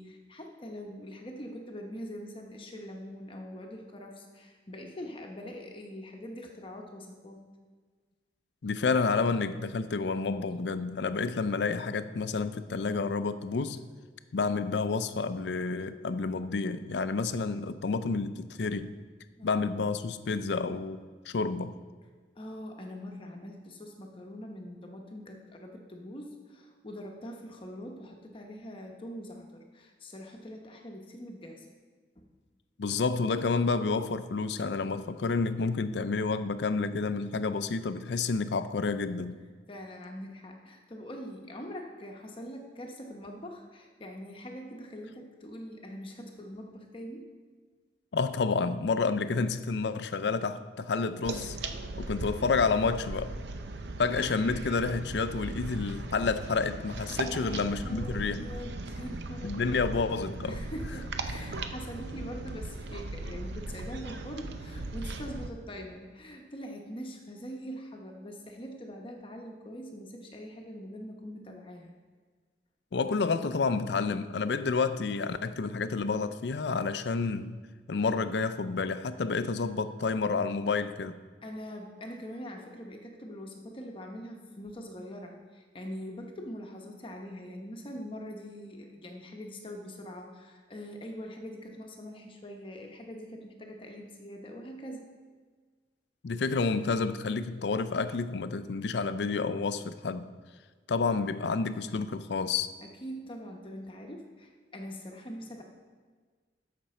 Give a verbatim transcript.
حتى لو الحاجات اللي كنت بارميها زي مثلًا قشر الليمون أو عود الكرفس، بقيت الح بالاقي الحاجات دي اختراعات وصفات. دي فعلا علامة إنك دخلت جوه المطبخ بجد. أنا بقيت لما ألاقي حاجات مثلا في التلاجة قربت تبوظ بعمل بيها وصفة قبل قبل ما تضيع. يعني مثلا الطماطم اللي بتتهري بعمل بيها صوص بيتزا أو شوربة. آه، أنا مرة عملت صوص مكرونة من طماطم كانت قربت تبوظ، وضربتها في الخلاط وحطيت عليها توم وزعتر. الصراحة طلعت أحلى بكتير من الجاهزة. بالظبط، وده كمان بقى بيوفر فلوس. يعني لما تفكري إنك ممكن تعملي وجبة كاملة كده من حاجة بسيطة بتحس إنك عبقرية جدا. فعلا عندك حق. طب قولي، عمرك حصل لك كارثة في المطبخ؟ يعني حاجة كده خلتك تقول أنا مش هدخل المطبخ تاني؟ اه طبعا، مرة قبل كده نسيت النار شغالة تحت حلة رز وكنت بتفرج على ماتش بقى. فجأة شميت كده ريحة شياط ولقيت الحلة اتحرقت، ما حسيتش غير لما شميت يا الريحة. نهار يا نهار الدنيا باظت اه. حصلت لي برضه، بس في يعني كنت سايباها في الفرن ونسيت اظبط التايمر. طلعت ناشفة زي الحجر، بس حلفت بعدها اتعلم كويس وما اسيبش اي حاجة من غير ما اكون متابعاها. هو كل غلطة طبعا بتعلم. أنا بقيت دلوقتي يعني أكتب الحاجات اللي بغلط فيها علشان المرة الجاية أخد بالي. حتى بقيت أظبط تايمر على الموبايل كده. انا انا كمان على فكرة بقيت اكتب الوصفات اللي بعملها في نوتة صغيرة، يعني وبكتب ملاحظاتي عليها. يعني مثلا المرة دي يعني الحاجة دي استوت بسرعة، آه ايوه الحاجة دي كانت ناقصة ملح شوية، الحاجة دي كانت محتاجة تقليب زيادة، وهكذا. دي فكرة ممتازة بتخليك تطوري في أكلك وما تعتمديش على فيديو أو وصفة حد. طبعا بيبقى عندك أسلوبك الخاص. اكيد طبعا. طب انت عارف، انا الصراحة نفسي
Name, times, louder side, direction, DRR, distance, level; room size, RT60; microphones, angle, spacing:
voice 1, 0.0-7.5 19.4-19.6 22.4-31.7 32.2-32.3 39.7-47.3 57.2-59.8 60.5-71.9 81.4-95.1 102.8-105.6, equal, 30° left, 2 dB, 0.9 m, -43 dB
voice 2, 8.6-13.8 14.3-18.9 19.4-21.8 32.8-39.4 48.1-51.6 52.0-53.3 54.0-58.4 59.4-60.6 72.9-77.5 77.9-81.1 96.2-100.3 100.9-102.7, left 4 dB, 70° left, 12 dB, 0.5 m, -29 dB
sound 1, 51.2-65.5, right 2 dB, 70° right, 0.6 m, -38 dB
13.0 x 6.0 x 4.3 m, 1.5 s
head